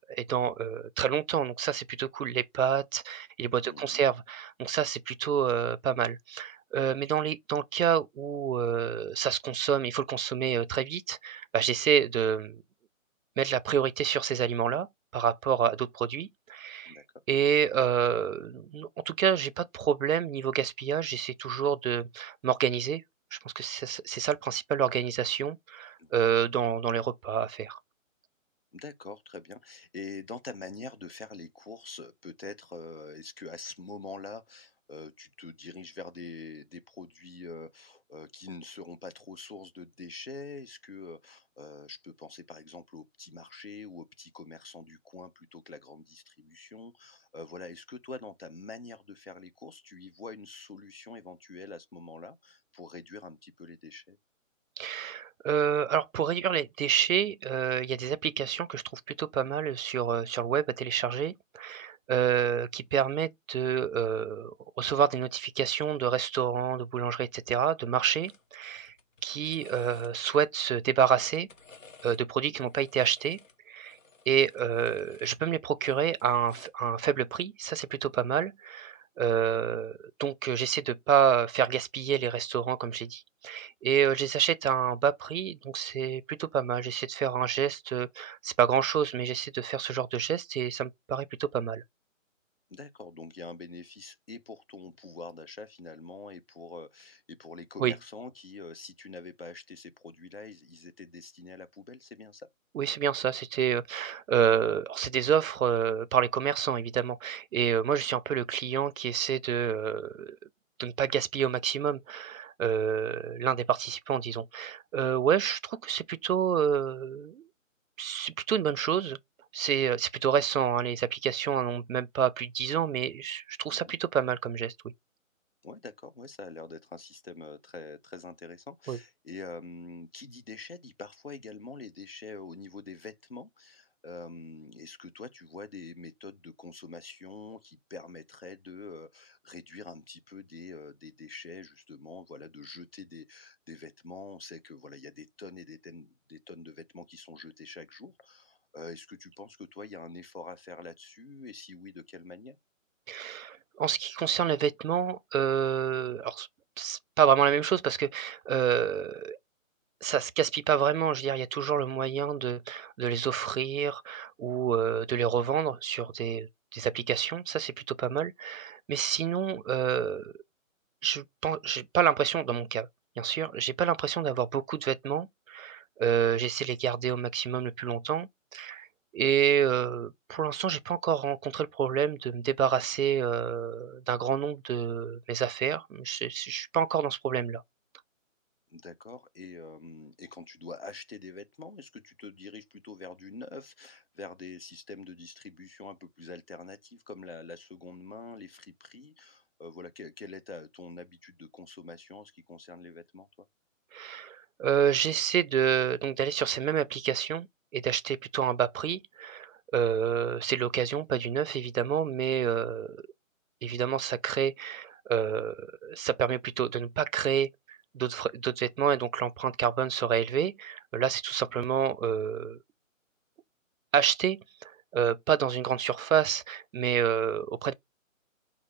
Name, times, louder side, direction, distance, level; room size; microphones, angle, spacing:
voice 1, 0.1-12.6 13.4-14.9 15.1-17.0 17.3-23.0 23.3-27.8 54.8-68.9 69.2-71.5 72.0-73.4 73.7-74.0 74.3-91.8 97.8-97.9 102.7-110.4 110.8-117.5 118.0-119.2 119.5-124.7 128.9-129.0 153.1-156.5 156.8-159.4 160.0-170.3 171.0-172.9 173.2-178.9 179.1-187.6 203.9-207.5 207.7-213.0 213.6-222.6 223.9-227.7, right 8 dB, 75° right, 0.5 m, -28 dB
voice 2, 3.6-4.0 16.9-17.0 26.0-26.1 28.7-54.2 72.5-72.6 92.7-102.5 123.7-124.0 125.6-152.6 188.7-203.5, left 4 dB, 45° left, 0.5 m, -45 dB
sound 1, 68.2-68.4 68.8-70.5 71.1-72.2 72.6-75.4 75.7-76.9 78.0-78.2, left 4 dB, 65° left, 1.3 m, -56 dB
5.1 x 2.4 x 3.3 m
hypercardioid pair, 175°, 41 cm